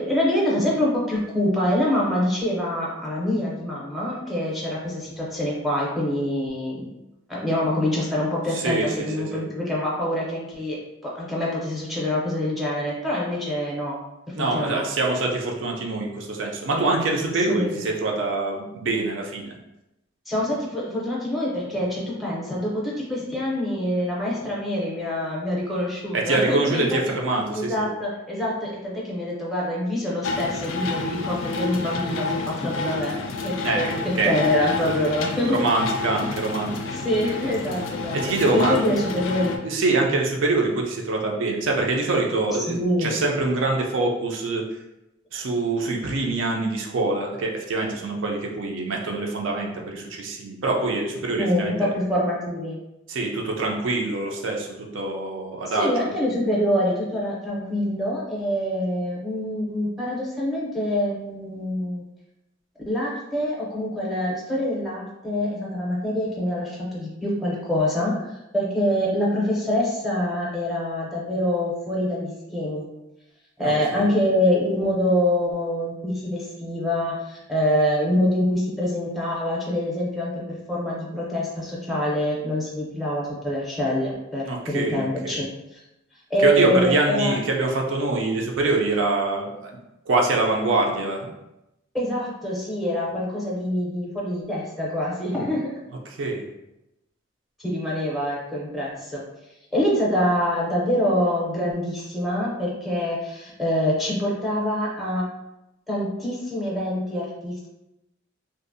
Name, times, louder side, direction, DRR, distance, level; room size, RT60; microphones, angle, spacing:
voice 1, 0.0-6.9 7.3-10.8 11.0-14.0 14.4-14.8 17.5-17.8 20.3-26.9 27.5-35.6 36.9-38.2 38.5-39.6 42.7-43.1 51.4-52.8 55.8-62.0 62.9-72.8 73.6-85.8 86.3-87.3 91.9-95.8 97.6-99.2 99.7-105.3 105.9-107.7, left 1 dB, ahead, -5 dB, 0.6 m, -25 dB
voice 2, 8.5-9.4 14.3-19.6 26.1-27.9 33.6-34.3 35.5-36.7 38.1-38.8 39.6-44.6 45.3-51.9 53.1-56.1 73.6-74.1 84.5-85.4 86.4-89.5 90.1-91.3 96.1-96.5, right 2 dB, 70° right, 0 dB, 0.4 m, -24 dB
San Francisco - Cablecar - Cable rail Close-up, 30.2-39.6, left 3 dB, 80° left, 0.3 m, -29 dB
2.5 x 2.0 x 2.5 m, 0.91 s
head